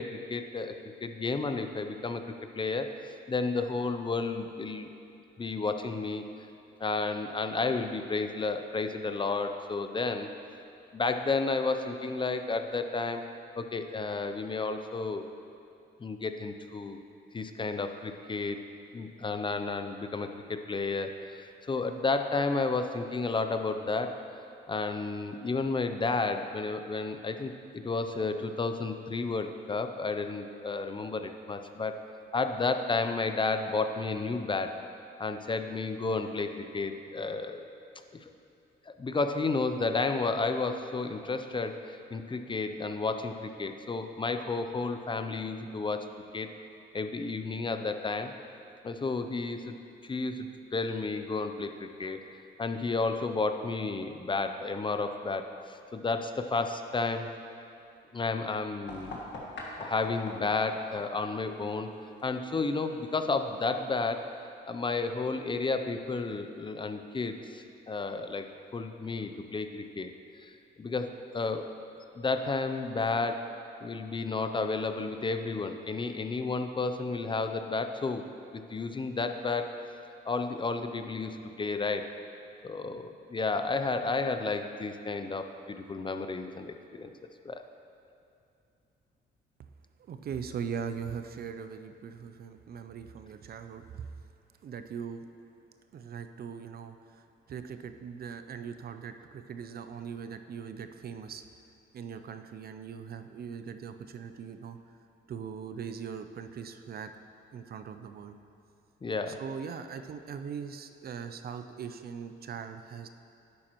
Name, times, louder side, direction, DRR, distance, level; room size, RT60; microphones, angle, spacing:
voice 1, 0.0-2.2 2.5-4.9 5.4-6.2 6.8-10.3 10.9-13.2 13.6-15.2 16.0-17.0 17.3-18.6 18.9-24.2 24.7-32.0 32.3-34.7 35.2-37.7 38.9-46.1 46.3-46.5 46.9-48.3 48.8-49.7 50.0-52.2 52.6-57.3 58.1-59.2 59.8-61.9 62.2-64.2 64.6-70.1 70.4-70.5 70.8-71.7 72.2-73.6 73.8-78.2 78.5-79.9 80.3-82.1 82.6-87.1 87.4-87.6 109.0-109.4, left 3 dB, 25° left, 7 dB, 0.5 m, -32 dB
sound 1, 58.9-64.4, left 2 dB, 65° left, 1.6 m, -46 dB
voice 2, 90.0-94.1 94.6-95.3 95.9-101.4 101.9-104.8 105.3-107.1 107.5-108.4 109.3-113.1, right 7 dB, 50° right, 9 dB, 0.5 m, -40 dB
11.0 x 8.5 x 3.0 m, 2.6 s
cardioid pair, 90°, 20 cm